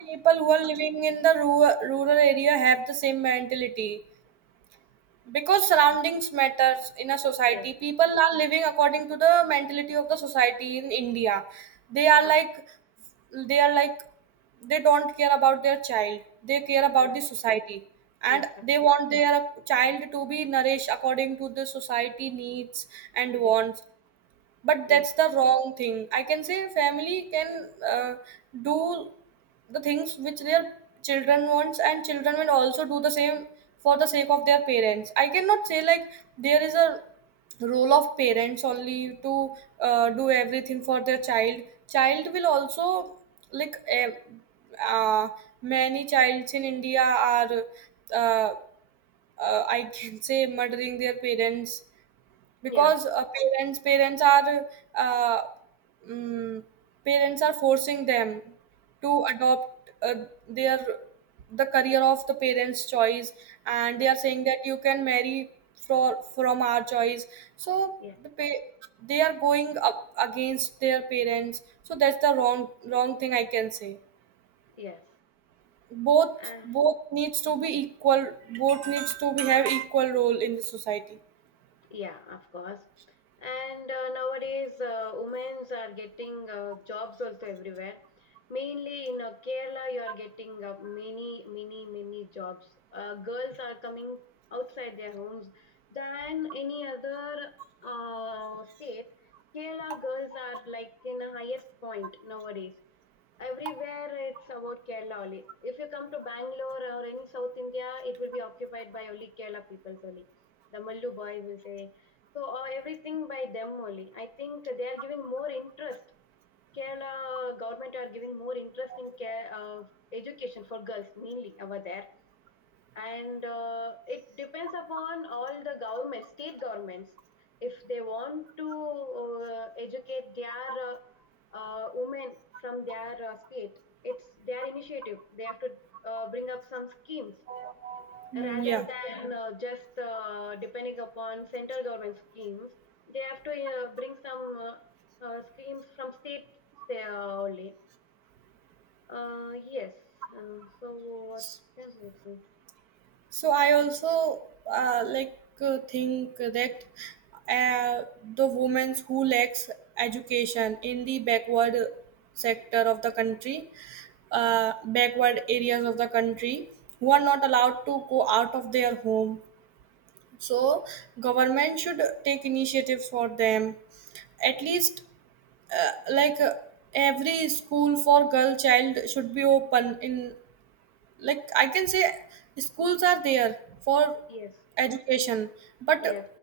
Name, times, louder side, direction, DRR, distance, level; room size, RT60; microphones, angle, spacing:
voice 1, 0.1-4.0 5.3-12.5 13.3-13.9 14.6-17.8 18.2-23.7 24.6-29.1 29.7-30.7 31.0-33.4 33.8-37.0 37.6-41.6 41.9-43.1 43.5-44.4 44.8-45.3 45.6-47.6 48.1-48.6 49.4-51.8 52.6-54.7 54.9-55.5 56.0-56.6 57.1-58.4 59.0-59.6 60.0-61.0 61.5-63.3 63.7-65.5 65.9-67.9 68.4-68.6 69.0-71.6 71.9-74.0 75.9-76.3 76.6-81.2 137.5-138.8 151.4-151.6 153.3-154.4 154.7-155.3 155.6-156.7 157.0-157.1 157.5-159.7 160.0-161.9 162.4-166.7 167.0-169.4 170.4-173.7 174.1-174.9 175.7-176.6 176.9-180.3 181.2-182.2 182.6-183.6 183.9-184.2 184.8-185.5 185.8-186.1, right 9 dB, 65° right, 9 dB, 1.4 m, -25 dB
voice 2, 81.9-82.8 83.4-88.0 88.5-94.2 94.5-97.5 97.8-99.1 99.5-102.8 103.4-110.2 110.7-111.9 112.3-116.0 116.7-122.1 123.0-127.1 127.6-131.0 131.5-132.4 132.6-133.7 134.0-135.8 136.0-137.4 138.3-142.7 143.1-144.8 145.2-146.4 146.9-147.8 149.1-149.9 150.3-151.5 151.8-152.4 184.3-184.5 186.0-186.2, left 3 dB, 40° left, 10 dB, 0.5 m, -37 dB
20.0 x 12.5 x 4.1 m, 0.63 s
omnidirectional pair, 1.8 m